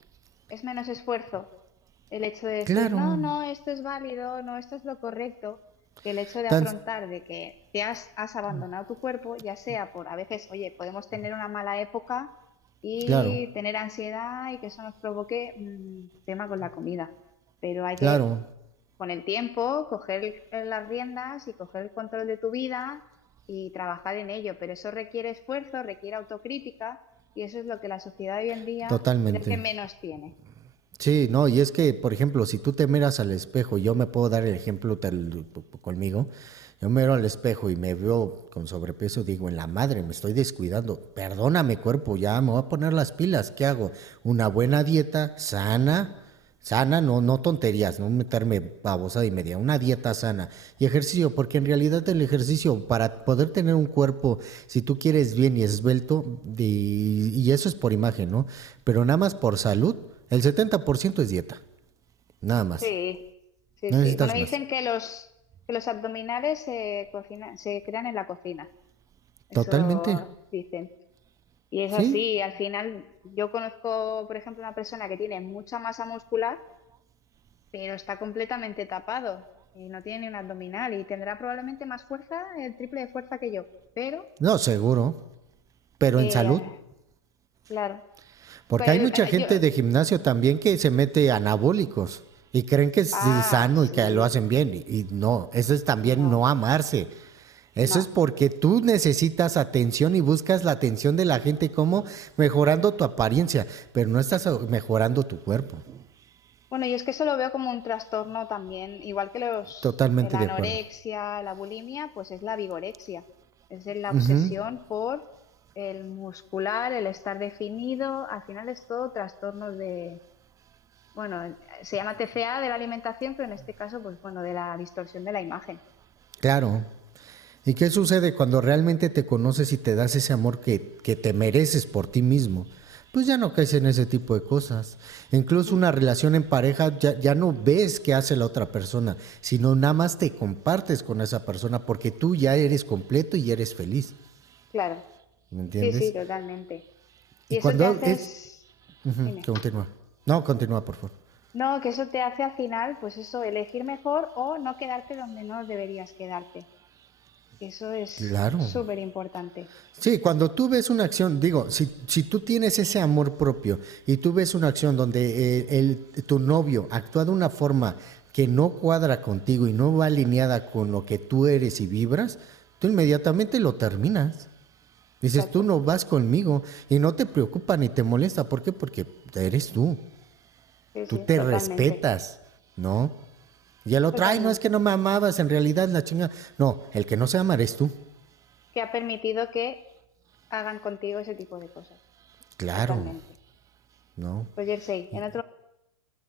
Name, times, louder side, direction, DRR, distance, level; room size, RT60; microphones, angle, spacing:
voice 1, 0.5-1.5 2.1-5.6 6.0-12.3 12.8-17.1 17.6-18.2 19.0-23.0 23.5-27.0 27.4-29.0 29.3-30.3 62.8-63.2 63.8-65.3 65.7-68.7 69.5-70.3 70.5-70.9 71.7-76.6 77.7-79.4 79.7-83.7 84.0-84.3 86.2-86.7 87.7-88.0 88.8-89.6 93.1-94.3 96.0-96.4 97.8-98.0 106.7-109.9 110.2-113.2 113.7-115.2 115.8-120.2 121.1-125.8 135.7-135.8 144.7-145.0 145.8-146.8 147.5-148.5 149.2-149.7 151.5-156.6 157.6-159.7 175.4-175.5 180.9-182.0 184.1-184.6 188.7-189.8 190.5-191.9 192.7-193.2 194.6-195.4, left 9 dB, 20° left, 18 dB, 0.8 m, -32 dB
voice 2, 2.7-3.3 6.5-6.7 8.5-8.6 13.1-13.4 18.0-18.4 28.9-29.6 31.0-35.4 35.8-46.1 46.6-59.9 60.3-61.6 62.4-62.8 63.9-64.5 69.5-70.2 72.0-72.2 84.4-85.2 86.0-86.6 88.4-92.2 92.5-106.0 109.8-110.7 114.1-114.5 126.4-126.9 127.2-144.1 145.5-146.0 147.6-148.2 149.0-149.8 150.3-151.0 158.2-158.8 159.9-174.4 175.2-179.1 179.3-180.0 181.1-182.3 182.8-183.1 183.9-187.9 192.6-193.1 194.2-194.5, right 8 dB, 20° right, 17 dB, 1.0 m, -24 dB
28.5 x 20.5 x 7.7 m, 0.86 s
hypercardioid pair, 115°, 16 cm